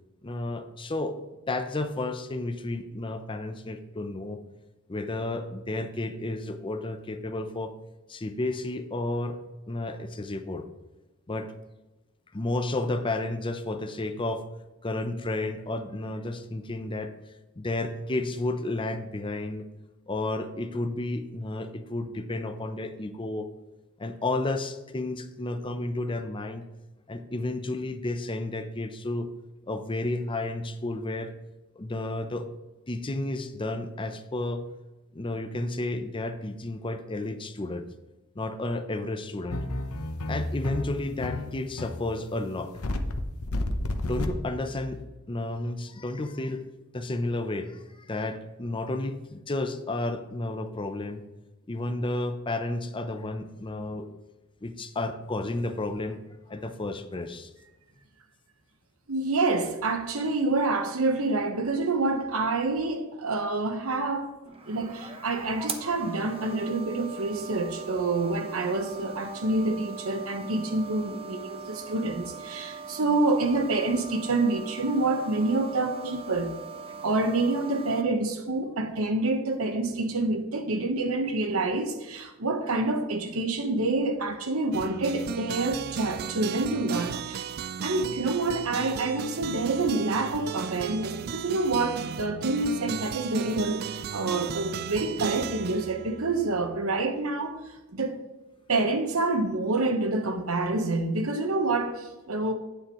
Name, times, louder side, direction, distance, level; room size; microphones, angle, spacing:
voice 1, 0.2-1.2 1.5-4.4 4.9-7.7 8.1-9.4 9.7-10.7 11.3-11.5 12.3-14.4 14.8-17.1 17.6-19.7 20.1-23.5 24.0-26.7 27.1-29.3 29.7-31.3 31.8-32.5 32.9-34.6 35.1-37.8 38.4-39.6 40.3-42.7 44.0-46.7 46.9-51.2 51.7-54.1 54.6-56.2 56.5-57.5, left 2 dB, 25° left, 0.6 m, -32 dB
sound 1, 39.5-45.0, left 1 dB, 85° left, 0.9 m, -31 dB
voice 2, 59.1-64.3 64.7-76.5 77.0-87.4 87.8-97.6 97.9-98.2 98.7-102.5, right 2 dB, 70° right, 1.1 m, -27 dB
sound 2, 64.5-78.0, right 5 dB, 25° right, 0.9 m, -41 dB
sound 3, 84.7-97.0, right 7 dB, 45° right, 0.3 m, -35 dB
11.0 x 9.1 x 3.1 m
head